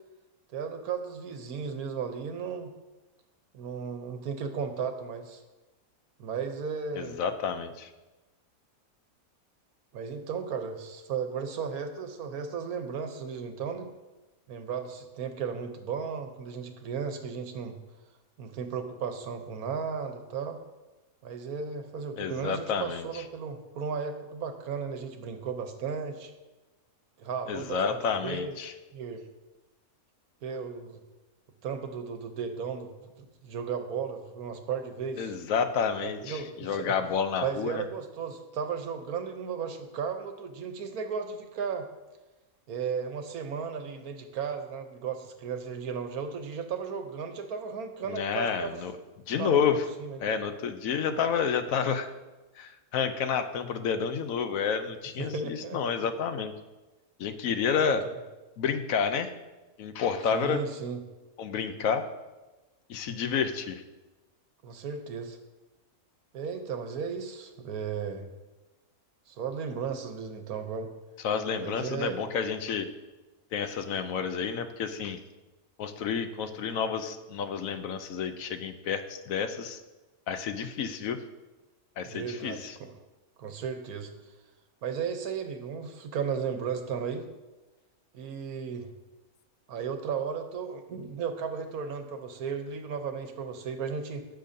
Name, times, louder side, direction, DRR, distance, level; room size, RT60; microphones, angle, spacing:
voice 1, 0.5-2.7 3.5-5.4 6.2-7.2 9.9-13.9 14.5-17.8 18.4-20.6 21.2-26.3 27.2-28.6 28.9-29.2 30.4-31.0 31.6-35.4 36.0-36.9 37.4-41.9 42.7-48.8 49.4-50.3 55.2-55.8 57.7-57.9 60.3-61.0 64.6-65.4 66.3-68.3 69.3-70.9 71.6-72.2 82.0-82.9 83.4-84.1 84.8-87.2 88.1-88.9 89.7-94.2, right 6 dB, 85° right, 6 dB, 1.4 m, -35 dB
voice 2, 7.0-7.9 22.2-23.1 27.5-28.7 35.2-37.8 48.1-49.0 49.3-49.8 50.2-52.1 52.6-56.5 57.2-58.0 58.6-59.3 59.8-60.6 61.4-62.1 62.9-63.8 71.2-72.9 73.5-75.2 75.8-79.8 80.3-81.2 82.0-82.7, left 6 dB, 75° left, 9 dB, 1.1 m, -30 dB
15.0 x 6.4 x 2.7 m, 1.1 s
omnidirectional pair, 1.5 m